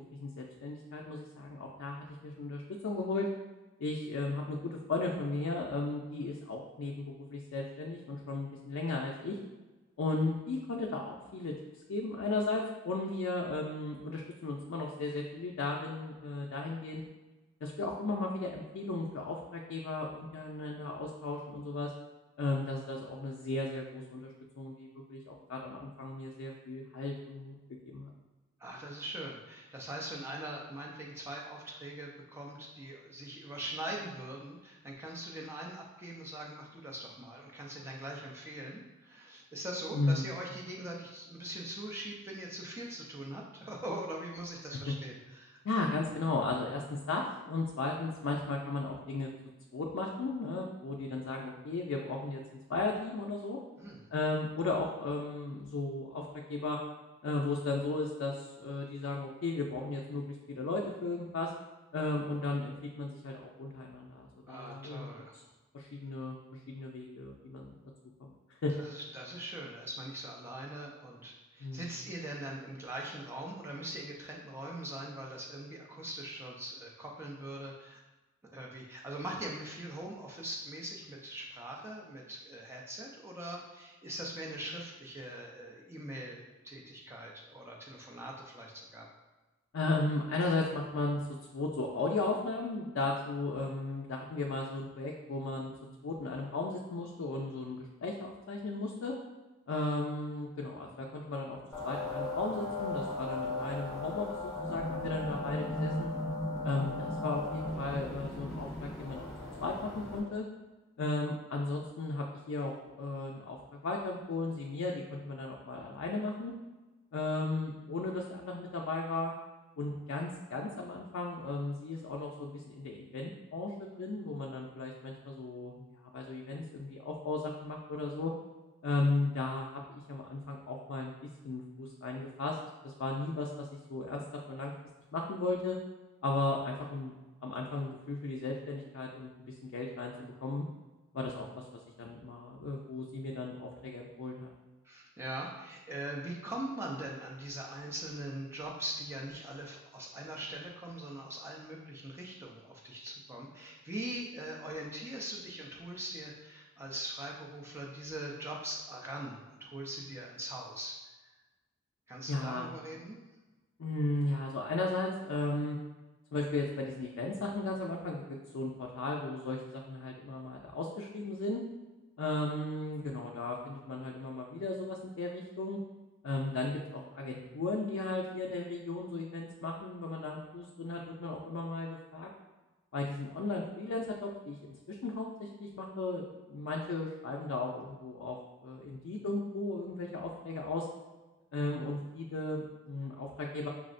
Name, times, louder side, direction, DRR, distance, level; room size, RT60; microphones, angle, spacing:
voice 1, 0.0-3.3 3.8-9.4 10.0-11.5 11.9-17.0 17.6-21.9 22.4-27.5 27.8-28.1 39.9-40.3 44.7-44.9 45.6-49.3 49.7-53.6 54.1-56.8 57.2-61.5 61.9-65.1 65.7-66.4 66.7-67.7 68.2-68.3 68.6-68.7 71.6-71.9 89.7-91.2 91.5-95.7 96.0-99.1 99.7-101.6 101.8-106.1 106.6-109.3 109.6-110.4 111.0-116.5 117.1-119.3 119.8-128.3 128.8-131.1 131.4-132.6 132.8-134.7 135.1-135.8 136.2-137.2 137.4-139.3 139.7-140.6 141.1-141.6 142.0-144.5 162.3-162.7 163.8-165.8 166.3-171.6 172.2-175.8 176.2-182.3 182.9-188.4 188.6-190.9 191.5-193.7, left 3 dB, 75° left, 0 dB, 0.4 m, -35 dB
voice 2, 28.6-45.6 53.8-54.0 64.5-65.4 68.8-78.0 78.5-89.1 144.8-160.9 162.1-163.2, right 1 dB, 10° right, -1 dB, 0.4 m, -42 dB
sound 1, 101.7-110.2, left 1 dB, 5° left, 0.8 m, -37 dB
5.9 x 2.0 x 2.5 m, 1.1 s
head